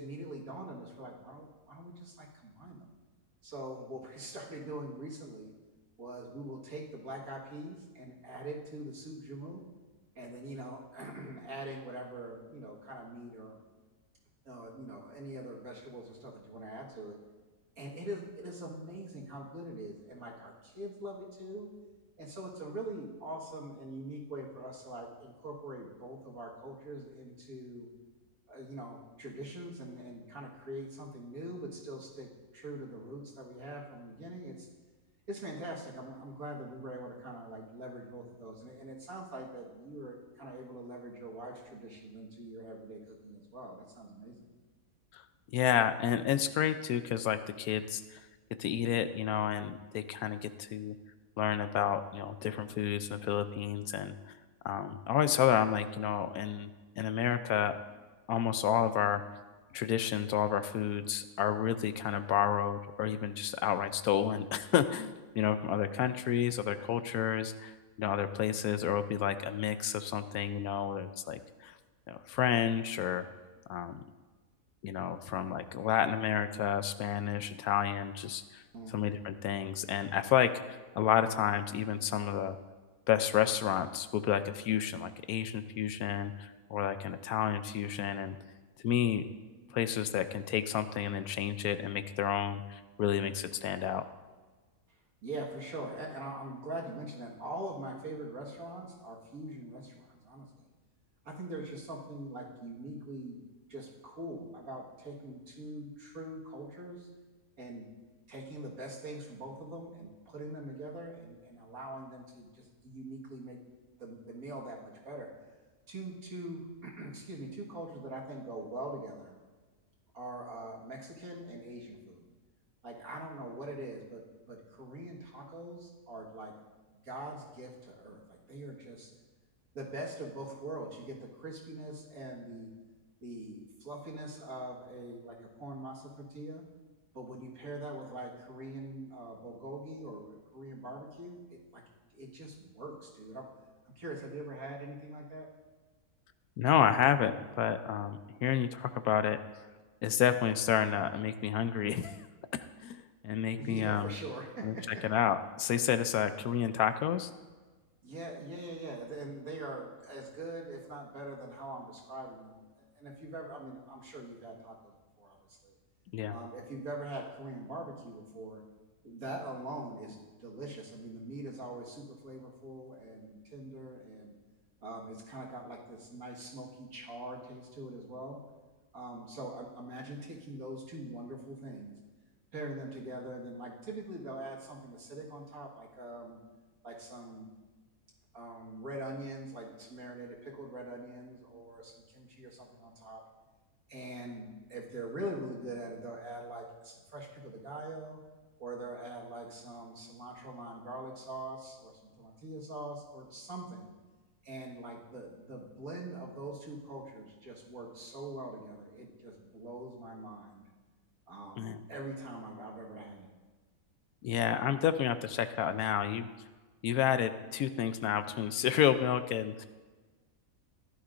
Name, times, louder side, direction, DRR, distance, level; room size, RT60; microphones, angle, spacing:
voice 1, 0.0-2.9 3.4-5.5 6.0-9.6 10.2-13.6 14.4-17.2 17.8-21.7 22.2-27.9 28.5-34.7 35.3-44.5 78.7-79.0 95.2-100.7 101.2-103.4 103.7-107.1 107.6-107.9 108.3-113.6 114.0-115.3 115.9-119.3 120.1-122.3 122.8-126.5 126.9-129.1 129.7-132.7 133.2-136.6 137.1-141.8 142.1-143.5 143.9-145.5 153.6-155.0 158.0-165.7 166.3-168.6 169.0-174.4 174.8-178.4 178.9-182.0 182.5-186.4 186.8-187.5 188.3-193.2 193.9-198.2 198.6-203.9 204.4-210.6 211.3-213.3, right 1 dB, 70° right, -2 dB, 2.1 m, -43 dB
voice 2, 45.5-48.2 48.6-51.0 51.4-54.3 54.6-56.7 57.0-57.8 58.3-59.2 59.7-71.7 72.1-73.3 73.7-74.0 74.8-78.6 78.9-82.6 83.1-88.4 88.8-89.3 89.7-94.0 146.6-149.4 150.0-152.3 152.5-154.1 154.6-157.3 166.1-166.3 211.6-211.8 214.2-216.3 216.8-219.6, left 10 dB, 85° left, 12 dB, 1.1 m, -30 dB
14.5 x 11.0 x 2.6 m, 1.3 s
omnidirectional pair, 1.5 m